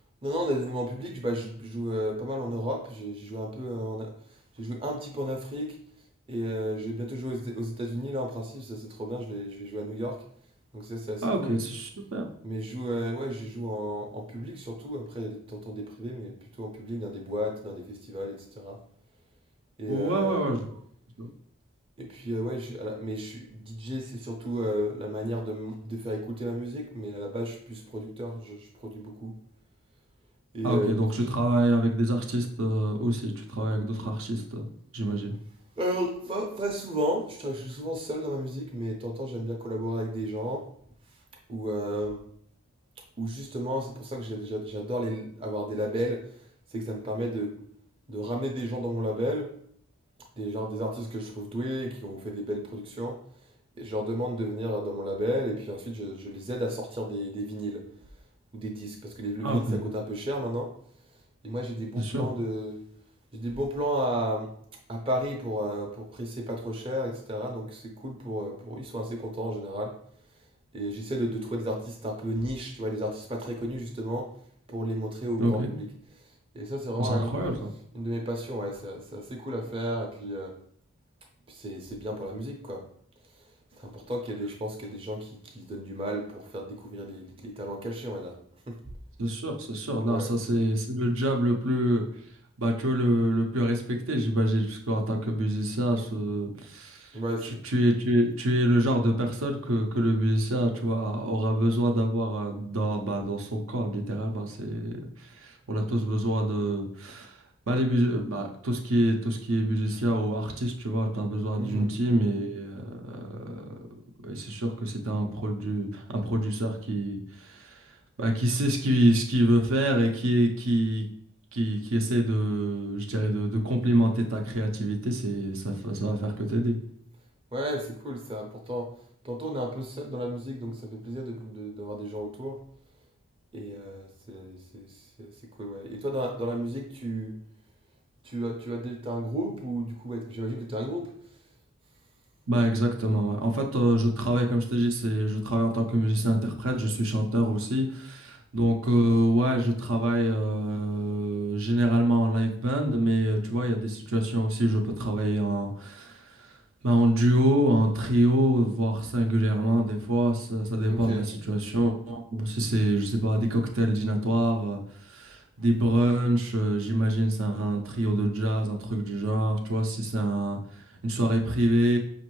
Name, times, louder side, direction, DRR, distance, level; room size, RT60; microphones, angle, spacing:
voice 1, 0.2-4.1 4.5-5.8 6.3-10.2 10.7-11.6 12.4-18.8 19.8-20.4 22.0-29.3 30.5-31.0 35.8-40.6 41.5-42.2 43.2-47.5 48.1-49.5 50.4-53.2 53.8-57.8 58.5-60.7 61.4-62.8 63.3-64.5 64.9-69.9 70.7-74.3 74.7-75.9 76.5-77.3 77.9-80.5 81.5-82.8 83.8-88.4 88.7-88.8 90.1-90.3 97.1-97.6 111.6-111.9 127.5-128.9 129.2-132.6 133.5-135.3 135.6-137.3 138.2-141.1 160.8-161.2, equal, 25° right, 0 dB, 0.5 m, -33 dB
voice 2, 11.2-12.2 19.9-20.8 21.2-21.3 30.6-35.3 59.4-59.8 62.0-62.3 75.4-75.7 77.0-77.7 89.2-92.0 92.6-97.1 97.7-107.4 107.7-113.6 114.2-117.9 118.2-121.0 121.5-126.8 142.5-156.6 156.8-172.0, right 1 dB, 70° right, 3 dB, 0.6 m, -26 dB
5.1 x 2.5 x 3.0 m, 0.63 s
head